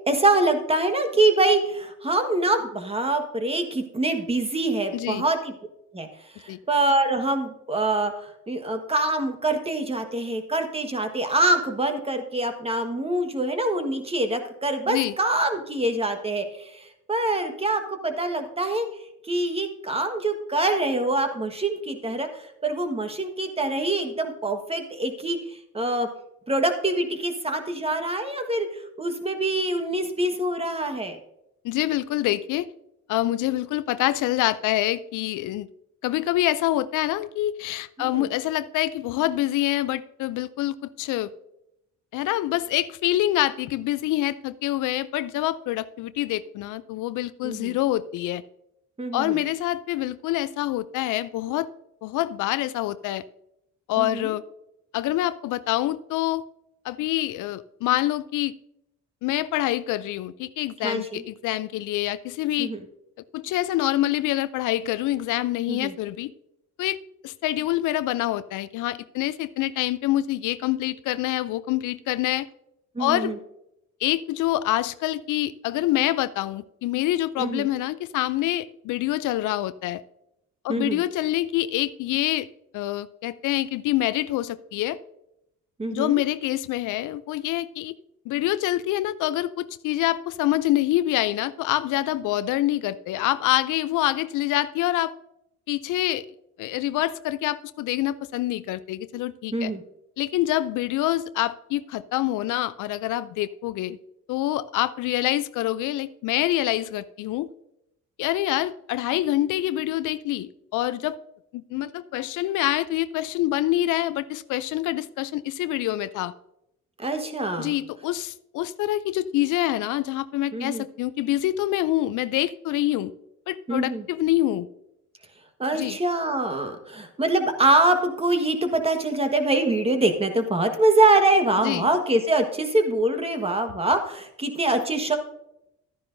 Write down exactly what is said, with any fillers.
ऐसा लगता है ना कि भाई हम ना बाप रे कितने बिजी है, जी, बहुत ही बिजी है, जी। पर हम अ, इ- अ, काम करते जाते हैं, करते जाते, आंख बंद करके अपना मुंह जो है ना वो नीचे रख कर बस जी, काम किए जाते हैं। पर क्या आपको पता लगता है कि ये काम जो कर रहे हो आप मशीन की तरह, पर वो मशीन की तरह ही एकदम परफेक्ट एक ही प्रोडक्टिविटी के साथ जा रहा है, या फिर उसमें भी उन्नीस बीस हो रहा है? जी, बिल्कुल देखिए अ, मुझे बिल्कुल पता चल जाता है कि अ, कभी-कभी ऐसा होता है ना कि अ, मु हुँ, ऐसा लगता है कि बहुत बिज़ी हैं बट बिल्कुल कुछ है ना, बस एक फीलिंग आती है कि बिज़ी हैं, थके हुए हैं बट जब आप प्रोडक्टिविटी देखो ना, तो वो बिल्कुल हुँ, हुँ, ज़ीरो होती है। हुँ, हुँ, और हुँ, मेरे साथ भी बिल्कुल ऐसा होता है, बहुत, बहुत बार ऐसा होता है। हुँ, और हुँ, अगर मैं आपको बताऊँ तो अभी अ, मान लो कि मैं पढ़ाई कर रही हूँ, ठीक है? हाँ एग्ज़ाम के जी। एग्ज़ाम के लिए या किसी भी हुँ, हुँ, अ, कुछ ऐसा नॉर्मली भी अगर पढ़ाई कर रही हूँ, एग्ज़ाम हुँ, नहीं है हुँ, फिर भी, तो एक शेड्यूल मेरा बना होता है कि हाँ, इतने से इतने टाइम पे मुझे ये कंप्लीट करना है, वो कंप्लीट करना है। हुँ, हुँ, और हुँ, एक जो आजकल की अगर मैं बताऊँ कि मेरी जो हुँ, हुँ, प्रॉब्लम है ना कि सामने वीडियो चल रहा होता है और हुँ, हुँ, वीडियो चलने की एक ये अ, कहते हैं कि डिमेरिट हो सकती है, हुँ, जो हुँ, मेरे केस में है, वो ये है कि वीडियो चलती है ना, तो अगर कुछ चीज़ें आपको समझ नहीं भी आई ना, तो आप ज़्यादा बॉदर नहीं करते। आप आगे वो आगे चली जाती है और आप पीछे अ, रिवर्स करके आप उसको देखना पसंद नहीं करते कि चलो ठीक हुँ, है। हुँ, लेकिन जब वीडियोज़ आपकी ख़त्म हो ना और अगर आप देखोगे, तो आप रियलाइज़ करोगे लाइक मैं रियलाइज़ करती हूँ कि अरे यार! ढाई घंटे की वीडियो देख ली और जब मतलब क्वेश्चन में आए तो ये क्वेश्चन बन नहीं रहा है बट इस क्वेश्चन का डिस्कशन इसी वीडियो में था। अच्छा। जी, तो उस उस तरह की जो चीज़ें हैं ना जहाँ पे मैं हुँ, कह हुँ, सकती हूँ कि बिज़ी तो मैं हूँ, मैं देख तो रही हूँ, बट हुँ, हुँ। प्रोडक्टिव नहीं हूँ। जी, अच्छा, मतलब आपको ये तो पता चल जाता है भाई वीडियो देखना तो बहुत मज़ा आ रहा है, वाह, जी, वाह! कैसे अच्छे से बोल रहे हैं, वाह, वाह! कितने अच्छे शब्द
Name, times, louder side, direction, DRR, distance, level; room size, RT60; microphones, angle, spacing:
voice 1, 0.1-5.5 5.9-6.1 6.4-18.9 19.2-26.1 26.5-31.2 38.0-38.2 47.4-47.7 49.0-49.4 54.0-54.3 60.8-61.2 62.6-62.8 65.7-65.9 72.9-73.4 77.4-77.7 80.7-81.0 85.8-86.2 99.5-99.8 117.0-117.7 120.5-120.8 123.7-124.0 125.6-135.2, right 2 dB, 20° right, 7 dB, 1.4 m, -24 dB
voice 2, 4.9-5.2 6.5-6.6 14.9-15.1 31.6-32.7 33.1-35.7 36.0-41.3 42.1-48.4 49.1-51.7 52.0-53.2 53.9-54.4 54.9-56.4 56.8-58.5 59.2-62.7 63.3-66.3 66.8-67.0 67.2-72.5 73.0-73.3 74.0-80.0 80.6-82.5 82.7-85.0 85.9-88.0 88.3-95.1 95.7-96.3 96.6-99.7 100.2-104.0 104.3-107.5 108.2-111.2 111.5-116.3 117.6-123.1 123.5-124.7 125.7-126.0 131.6-131.9, left 15 dB, 80° left, 16 dB, 0.5 m, -26 dB
12.5 x 10.0 x 2.6 m, 0.83 s
cardioid pair, 90°, 30 cm